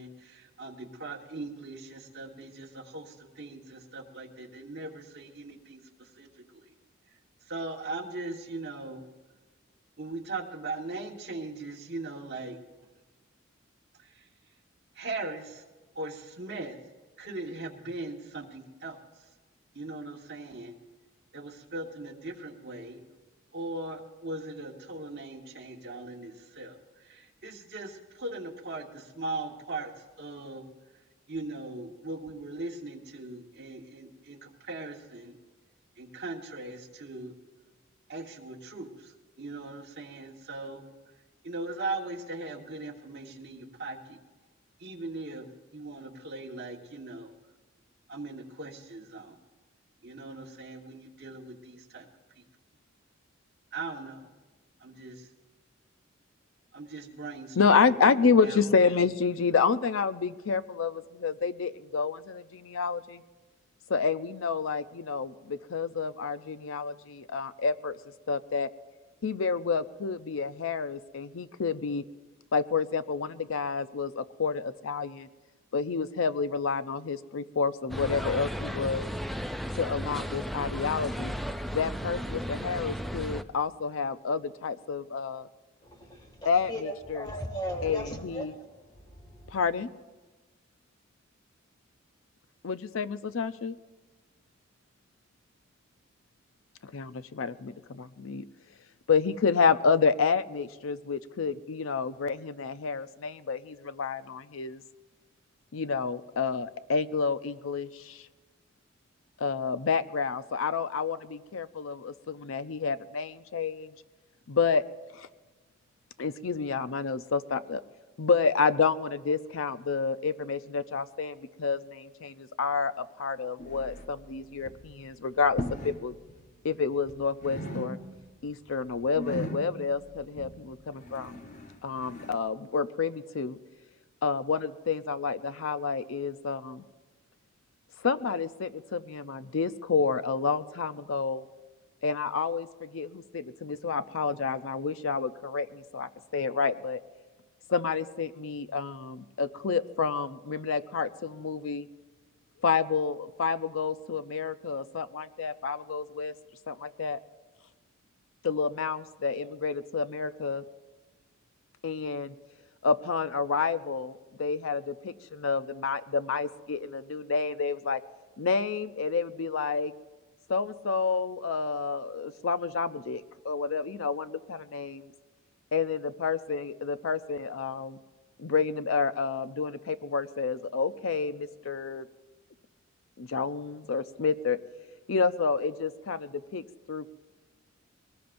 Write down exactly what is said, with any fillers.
um, they prop English and stuff. They just a host of things and stuff like that. They never say anything specifically. So I'm just, you know, when we talked about name changes, you know, like Harris or Smith couldn't have been something else. You know what I'm saying? That was spelled in a different way, or was it a total name change all in itself? It's just pulling apart the small parts of, you know, what we were listening to in, in, in comparison, in contrast to actual truths. You know what I'm saying? So, you know, it's always to have good information in your pocket, even if you want to play like, you know, I'm in the question zone. You know what I'm saying? When you're dealing with these type of people. I don't know. I'm just, I'm just brainstorming. No, I, I get what you said, Miss Gigi. The only thing I would be careful of is because they didn't go into the genealogy. So, hey, we know, like, you know, because of our genealogy uh, efforts and stuff, that he very well could be a Harris, and he could be, like, for example, one of the guys was a quarter Italian, but he was heavily relying on his three-fourths of whatever else he was to align with his ideology. That person with the Harris could also have other types of uh, admixtures, and he, pardon? What'd you say, Miss Latasha? Okay, I don't know, she might have for me to come off mute. But he could have other admixtures, which could, you know, grant him that Harris name, but he's relying on his, you know, uh, Anglo-English uh, background. So I don't, I want to be careful of assuming that he had a name change, but, excuse me, y'all, my nose is so stopped up. But I don't want to discount the information that y'all saying, because name changes are a part of what some of these Europeans, regardless of if it was, if it was Northwest or Eastern or wherever, wherever else the hell people were coming from, um, uh, were privy to. Uh, one of the things I like to highlight is um, somebody sent it to me in my Discord a long time ago, and I always forget who sent it to me, so I apologize, and I wish y'all would correct me so I can say it right, but somebody sent me um, a clip from, remember that cartoon movie, Fievel, Fievel Goes to America or something like that, Fievel Goes West or something like that, the little mouse that immigrated to America, and upon arrival, they had a depiction of the, the mice getting a new name. They was like, name, and they would be like, so-and-so uh, Slamajamajik or whatever, you know, one of those kind of names. And then the person, the person um, bringing them or uh, doing the paperwork says, okay, Mister Jones or Smith, or, you know, so it just kind of depicts through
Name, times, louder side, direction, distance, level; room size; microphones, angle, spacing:
voice 1, 0.0-6.7 7.5-9.0 10.0-12.6 14.0-14.3 14.9-15.6 15.9-16.8 17.2-19.0 19.7-20.7 21.3-23.0 23.5-30.7 31.3-35.4 36.0-37.3 38.1-40.8 41.4-44.2 44.8-45.5 45.7-47.3 48.1-49.4 50.0-52.1 52.4-52.5 53.7-54.3 54.8-55.3 56.7-58.1 58.4-58.6, right 2 dB, 55° right, 1.3 m, -39 dB
voice 2, 57.6-63.2 63.9-68.0 68.3-68.7 69.2-72.0 72.5-75.3 75.7-79.1 79.7-81.3 81.7-85.5 86.5-87.3 87.8-88.5 89.5-89.9 92.6-93.8 96.8-98.4 99.1-104.8 105.7-108.2 109.4-113.9 114.5-114.9 115.1-115.3 116.2-117.8 118.2-126.2 126.6-128.0 128.4-131.3 131.8-133.6 134.2-136.8 138.0-141.4 142.0-147.0 147.7-151.9 152.6-156.3 156.7-157.2 158.4-160.6 161.8-162.3 162.8-168.0 168.4-169.9 170.5-175.1 175.7-178.0 178.4-182.1 183.2-184.6 185.1-187.1, left 5 dB, 85° left, 0.6 m, -29 dB
sound 1, 77.9-83.4, equal, ahead, 0.4 m, -34 dB
voice 3, 85.8-88.7 89.1-89.6, equal, 20° left, 2.0 m, -38 dB
sound 2, 123.6-124.3 124.5-124.9 125.4-126.0 126.3-127.2 127.4-128.4 128.7-132.4, equal, 40° left, 1.0 m, -39 dB
22.5 x 19.0 x 2.6 m
head